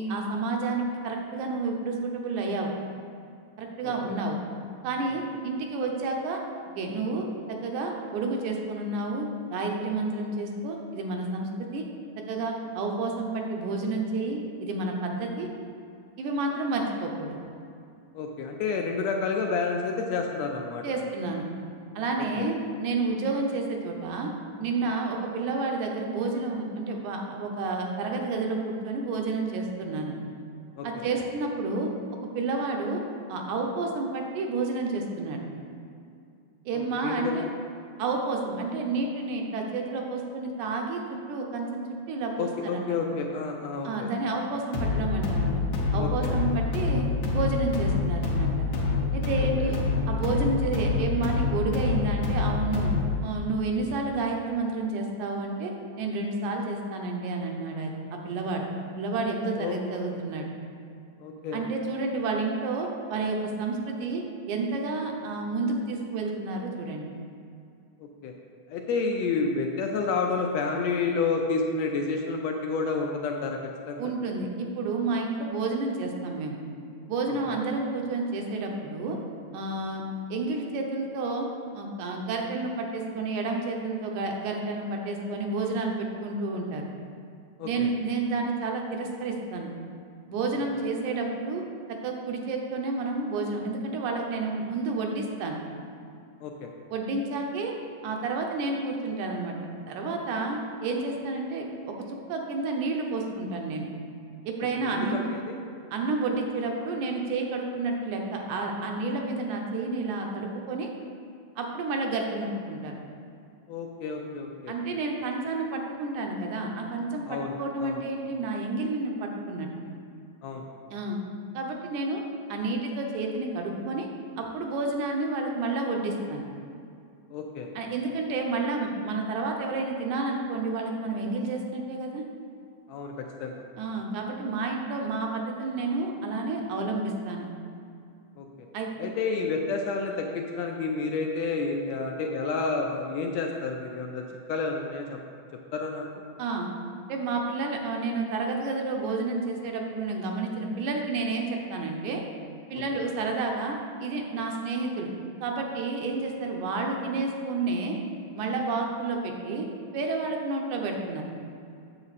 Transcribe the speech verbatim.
ఆ సమాజానికి కరెక్ట్‌గా నువ్వు ఇప్పుడు సూటబుల్ అయ్యావు. కరెక్ట్‌గా ఓకే. ఉన్నావు. కానీ ఇంటికి వచ్చాక ఓకే. నువ్వు చక్కగా ఒడుగు చేసుకొనున్నావు. గాయత్రి మంత్రం చేసుకో. ఇది మన సంస్కృతి. చక్కగా అవపోసం పట్టి భోజనం చేయి. ఇది మన పద్ధతి. ఇవి మాత్రం మర్చిపోకూడదు. ఓకే. అంటే రెండు రకాలుగా బ్యాలెన్స్ అయితే చేస్తున్నారనమాట. చేస్తున్నాను. అలానే ఓకే. నేను ఉద్యోగం చేసే చోట నిన్న ఒక పిల్లవాడి దగ్గర భోజనం అంటే వ ఒక తరగతి గదిలో కూర్చొని భోజనం చేస్తున్నాను. అది ఓకే. చేస్తున్నప్పుడు ఒక పిల్లవాడు ఆహ్, అవపోసం పట్టి భోజనం చేస్తున్నాడు. ఓకే. ఏమ్మా అంటే ఏంటిదది? అవపోసం అంటే నీటిని ఇట్లా చేతిలో పోసుకొని తాగి చుట్టూ కంచం చుట్టూ ఇలా ఓకే. ఓకే. పోస్తారనమాట. ఓకే. ఆ! ఆ! ఆ! ఓకే. దాన్ని అవపోసం పట్టడం అంటారు. ఓకే. అవపోసం పట్టి భోజనం చేస్తున్నారనమాట. అయితే ఏంటి ఆ భోజనం చే "ఏమ్మా నీకు ఒడిగయిందా?" అంటే "అవును." ఆహ్, "నువ్వు ఎన్ని సార్లు గాయత్రి మంత్రం చేస్తావు?" అంటే "నేను రెండు సార్లు చేస్తానండి" అని అన్నాడు ఆయన ఆ పిల్లవాడు. పిల్లవాడు ఎనిమిదో ఓహ్! తరగతి చదువుతున్నాడు. ఓకే. అంటే చూడండి వాళ్ళ ఇంట్లో వాళ్ళ యొక్క సంస్కృతి ఎంతగా ఆహ్, ముందుకు తీసుకువెళ్తున్నారో చూడండి. ఓకే. అయితే ఈ వ్యత్యాసాలు రావడంలో ఫ్యామిలీలో తీసుకునే డెసిషన్‌లు బట్టి గూడా ఉంటదంటారా ఖచ్చితంగా? ఉంటుంది. ఇప్పుడు మా ఇంట్లో భోజనం చేస్తాం మేము. భోజనం ఓకే. అందరం కూర్చొని చేసేటప్పుడు ఆహ్, ఎంగిలి చేతులతో ఆహ్, గ గరిటెలను పట్టేసుకొని, ఎడమ చేతులతో గ గరిటెలను పట్టేసుకొని భోజనాలు పెట్టుకుంటూ ఉంటారు. నేను ఓకే. నేను దాన్ని చాలా తిరస్కరిస్తాను. భోజనం చేసేటప్పుడు చక్కగా కుడి చేత్తోనే మనం భోజనం ఎందుకంటే వాళ్ళకి నేను ముందు వడ్డిస్తాను. ఓకే. వడ్డించాకే ఆ తర్వాత నేను కూర్చుంటాననమాట. తర్వాత ఏం చేస్తానంటే ఒక చుక్క కింద నీళ్లు పోసుకుంటాను నేను. ఓకే. ఎప్పుడైనా అన్నం ఎందుకండి అది? అన్నం వడ్డించేటప్పుడు నేను చేయి కడుక్కున్నట్టు లెక్క. ఆహ్, ఆ నీళ్ళ మీద నా చేయిని ఇలా తడుపుకొని అప్పుడు మళ్ళా గరిటె ముట్టుకుంటాను. ఓకే. ఓకే. ఓకే. అంటే నేను కంచాన్ని పట్టుకుంటాను కదా! ఆ కంచం అవును. పట్టుకోవటం అవును. అంటే ఏంటి? నా ఎంగిలిని పట్టుకున్నట్టు. అవును. ఆ! కాబట్టి నేను ఆ నీటితో చేతిని కడుక్కొని అప్పుడు భోజనాన్ని వాళ్ళకి మళ్ళా వడ్డిస్తాను. ఓకే. ఆ! ఎందుకంటే మళ్ళా మన తర్వాత ఎవరైనా తినాలనుకోండి వాళ్ళకి మనం ఎంగిల్ చేసినట్టే కదా! అవును. ఖచ్చితంగా. ఆ! కాబట్టి మా ఇంట్లో మా పద్ధతులు నేను అలానే అవలంబిస్తాను. ఓకే. అయితే అయితే ఈ వ్యత్యాసాలను తగ్గించడానికి మీరైతే ఆహ్, అంటే ఎలా ఏం చేస్తారు మీరు? ఏమన్నా చిట్కాలేమన్నా ఉన్నాయా చెప్ చెప్తారా నాకు? ఆ! అంటే మా పిల్లలు ఆహ్, నేను తరగతి గదిలో భోజనం చేసేటప్పుడు నేను గమనించిన పిల్లలకి నేనేం చెప్తానంటే, పిల్లలు ఓకే. సరదాగా ఇది నా స్నేహితులు. కాబట్టి ఏం చేస్తారు వాళ్ళు తినే స్పూన్నే మళ్ళా బాక్స్‌లో పెట్టి వేరే వాళ్ళకి నోట్లో పెడుతున్నారు.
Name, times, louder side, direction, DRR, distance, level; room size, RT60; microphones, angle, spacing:
voice 1, 0.0-2.7 3.6-4.4 4.8-6.4 6.8-11.9 12.3-15.5 16.2-17.4 20.8-21.5 22.0-24.3 24.6-30.1 30.8-31.9 32.4-33.0 33.3-35.4 36.7-37.5 38.0-43.0 43.8-45.5 45.9-48.6 49.1-52.9 53.2-55.7 56.0-57.9 58.2-58.7 59.0-60.5 61.5-64.2 64.5-67.1 74.0-76.6 77.1-79.2 79.5-80.0 80.3-81.5 81.7-86.9 87.6-89.7 90.3-91.6 92.0-95.6 96.9-97.7 98.0-99.6 99.9-103.9 104.5-105.3 105.9-110.9 111.6-113.0 114.7-119.7 120.9-121.2 121.5-122.2 122.5-124.1 124.4-126.4 127.8-132.2 133.8-137.5 138.7-138.9 146.4-146.7 147.1-152.2 152.7-155.1 155.4-158.0 158.3-159.7 159.9-161.2, right 3 dB, 80° right, 1 dB, 2.3 m, -30 dB
voice 2, 18.1-20.8 22.4-22.5 30.8-31.1 36.7-37.5 42.4-44.1 46.0-46.4 49.6-49.8 59.6-60.2 61.2-61.6 68.0-68.3 68.7-73.6 73.9-74.1 77.3-77.6 87.6-87.9 96.4-96.7 104.8-105.6 113.7-114.8 117.3-118.0 120.4-120.7 127.3-127.7 132.9-133.6 138.4-138.5 139.0-144.2 144.5-145.2 145.7-146.1, left 4 dB, 80° left, 2 dB, 1.6 m, -30 dB
sound 1, 44.7-53.2, left 4 dB, 60° left, 1.3 m, -26 dB
7.8 x 7.2 x 4.1 m, 2.4 s
omnidirectional pair, 3.4 m